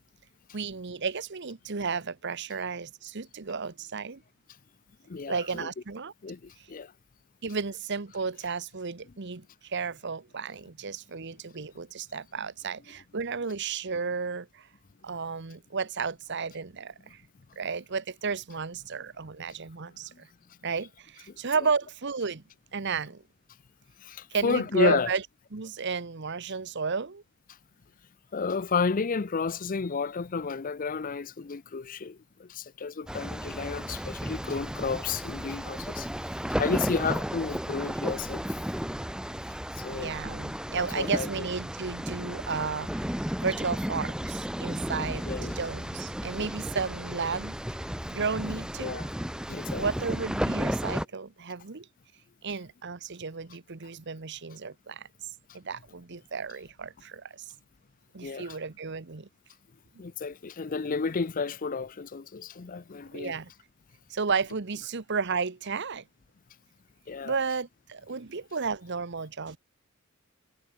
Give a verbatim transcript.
We need, I guess we need to have a pressurized suit to go outside, Yeah, like an maybe, astronaut. maybe, yeah. Even simple tasks would need careful planning just for you to be able to step outside. We're not really sure um, what's outside in there, right? What if there's monster? Oh, imagine monster, right? So how Yeah. about food, Anan? Can we Food, grow yeah. vegetables in Martian soil? Uh, finding and processing water from underground ice would be crucial, but setters would probably rely on specially grown crops in greenhouses. I guess you have to grow it yourself. So, Yeah. Yeah, I so guess we that, need to do uh, virtual farms inside the yeah, domes and maybe some lab grown meat too. Water exactly. would be recycled heavily, and oxygen would be produced by machines or plants. And that would be very hard for us, if you Yeah, would agree with me. exactly. And then limiting fresh food options also, so that might be an, Yeah. So life would be super high tech. yeah. But would people have normal jobs?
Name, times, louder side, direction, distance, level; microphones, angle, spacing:
voice 1, 0.5-4.2 5.3-6.1 7.4-14.7 15.0-17.2 17.6-20.3 20.6-22.4 22.7-23.2 24.3-27.2 39.9-47.5 48.1-49.1 49.7-51.9 52.4-55.1 55.5-57.4 58.1-59.3 63.1-63.5 64.1-66.0 67.2-69.6, right 5 dB, 60° right, 1.0 m, -33 dB
voice 2, 5.1-5.7 6.2-6.9 24.0-25.1 28.3-36.1 36.6-38.5 39.8-40.1 40.7-41.3 42.2-42.3 45.2-45.6 48.8-49.1 49.5-49.8 58.2-58.6 60.0-63.3 67.1-67.4, left 5 dB, 40° left, 0.6 m, -31 dB
sound 1, 33.1-51.0, equal, 5° right, 0.8 m, -34 dB
head